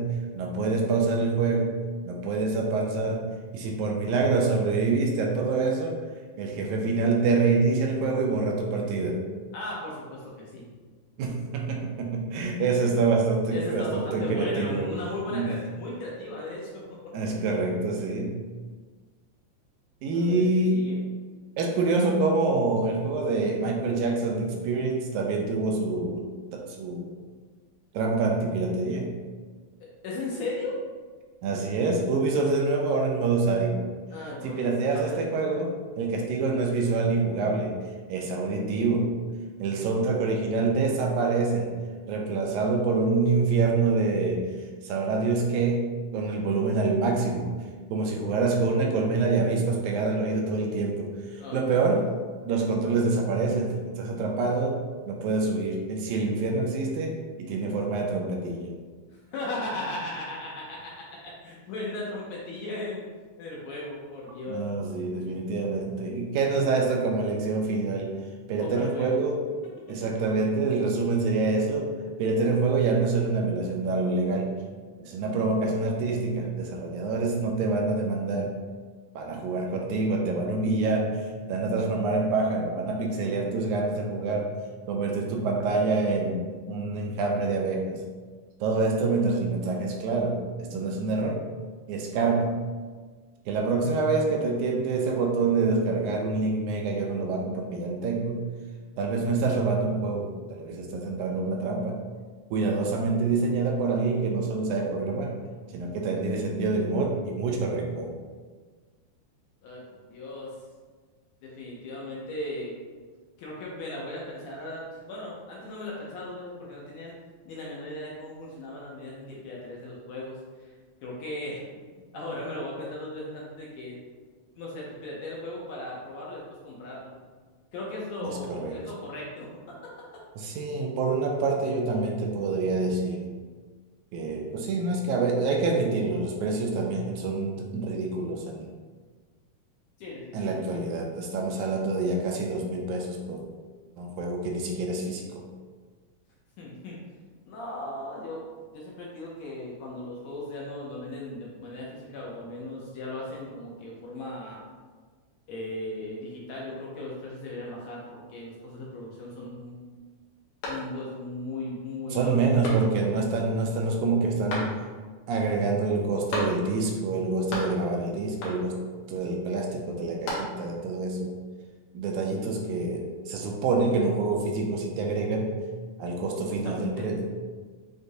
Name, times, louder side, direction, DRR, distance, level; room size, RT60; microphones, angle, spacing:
voice 1, 0.0-1.8 2.1-6.0 6.4-9.2 11.2-15.0 15.3-15.5 17.1-18.4 20.0-20.9 21.6-27.1 27.9-29.2 31.4-33.9 34.4-37.8 38.1-39.2 39.6-41.7 42.1-44.4 44.8-47.5 47.9-52.1 52.4-58.7 64.5-68.2 68.5-69.4 69.9-71.9 72.2-74.6 75.0-78.6 79.2-84.5 84.9-88.0 88.6-91.4 91.9-92.7 93.5-98.5 99.0-102.0 102.5-105.4 105.7-108.1 128.2-128.8 130.4-133.3 134.1-138.7 140.3-143.4 144.0-145.4 162.1-164.7 165.3-168.8 169.1-171.3 171.9-175.6 176.0-177.3, right 3 dB, 80° right, 1 dB, 1.9 m, -26 dB
voice 2, 9.5-10.7 13.5-17.1 20.1-21.0 29.8-30.8 34.1-35.2 51.4-52.0 59.3-63.0 63.4-64.6 68.6-69.2 69.9-70.0 109.6-110.5 111.4-112.7 113.4-117.1 117.4-120.4 120.6-120.7 121.0-121.8 122.1-124.0 124.6-127.1 127.7-129.8 140.0-140.9 146.6-147.0 147.5-148.4 148.7-154.6 155.5-159.8 160.6-162.4 176.5-177.1, left 2 dB, 75° left, -4 dB, 1.7 m, -37 dB
sound 1, 160.6-161.3 161.7-161.8 162.6-163.2 164.5-165.1 166.3-166.9 167.2-168.0 168.4-168.9 169.9-170.8, left 1 dB, 90° left, 2.5 m, -35 dB
6.4 x 2.5 x 2.6 m, 1.4 s
omnidirectional pair, 3.6 m